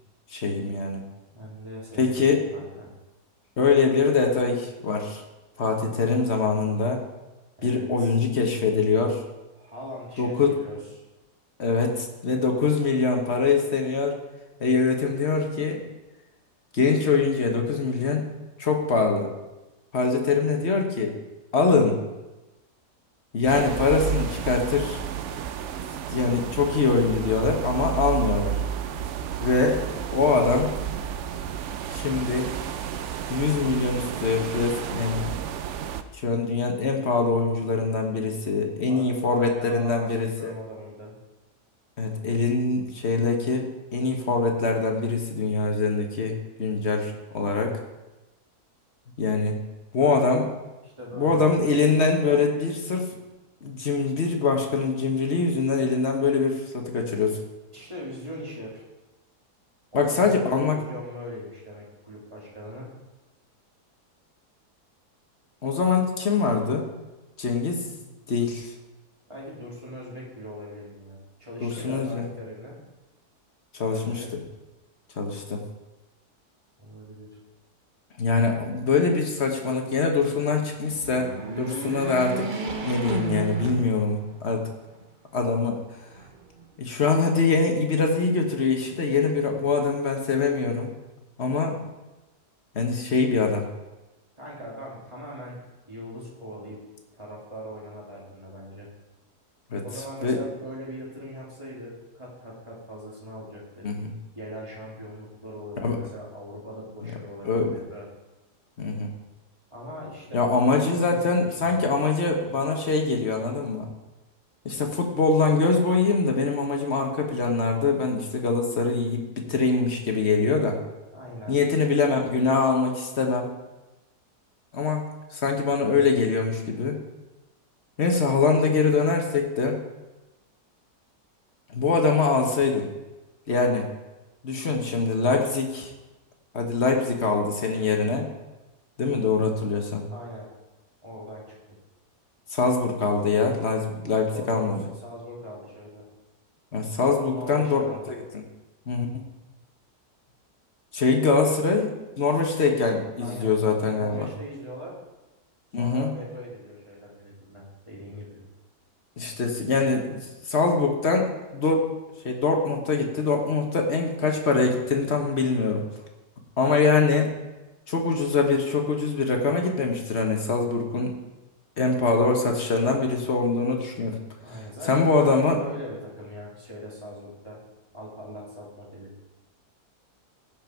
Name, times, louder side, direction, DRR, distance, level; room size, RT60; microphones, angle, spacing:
voice 1, 0.3-1.0 2.0-2.4 3.6-5.2 5.6-7.0 7.6-9.2 10.2-10.5 11.6-14.2 14.6-15.8 16.7-18.2 18.6-19.3 19.9-21.1 21.5-22.0 23.3-25.0 26.1-28.5 29.4-29.8 30.1-30.7 31.9-32.5 33.3-35.2 36.2-40.5 42.0-47.8 49.2-49.6 49.9-50.5 51.2-53.1 53.6-57.4 59.9-60.8 65.6-66.9 67.4-67.9 68.3-68.7 71.6-72.2 73.7-74.2 75.2-75.6 78.2-82.5 82.8-84.7 85.3-85.8 86.8-90.9 91.4-91.8 92.7-93.7 99.7-99.8 100.2-100.4 103.8-104.1 105.8-106.0 107.4-107.7 108.8-109.1 110.3-113.9 114.6-120.8 121.5-123.5 124.7-125.1 125.3-127.0 128.0-129.8 131.7-132.9 133.5-133.8 134.4-135.9 136.5-138.3 139.0-140.0 142.5-144.8 146.7-147.8 148.1-148.4 148.9-149.2 150.9-154.3 155.7-156.1 159.2-160.2 160.5-161.9 162.2-165.8 166.6-167.3 167.9-171.1 171.8-174.2 174.9-175.6, left 4 dB, 45° left, 3 dB, 1.5 m, -23 dB
voice 2, 1.3-2.9 7.6-8.2 9.6-10.8 29.8-30.5 38.9-41.1 50.0-50.2 50.8-51.6 57.7-58.8 59.9-63.0 69.3-72.8 73.8-74.3 76.8-77.3 94.4-95.6 95.9-96.8 97.1-98.9 99.8-103.9 104.3-107.6 107.9-108.0 109.7-110.5 110.9-111.9 121.1-121.6 140.1-140.5 141.0-141.8 144.3-146.0 147.2-148.1 153.2-155.0 155.7-158.4 174.4-177.6 177.9-179.1, equal, 20° right, -6 dB, 3.1 m, -40 dB
Wind between trees, 23.5-36.0, right 9 dB, 65° right, 0.7 m, -32 dB
sound 1, 80.9-84.5 84.9-85.0 86.1-86.9, right 4 dB, 35° right, 0.9 m, -33 dB
16.0 x 5.4 x 4.6 m, 1.1 s
omnidirectional pair, 1.7 m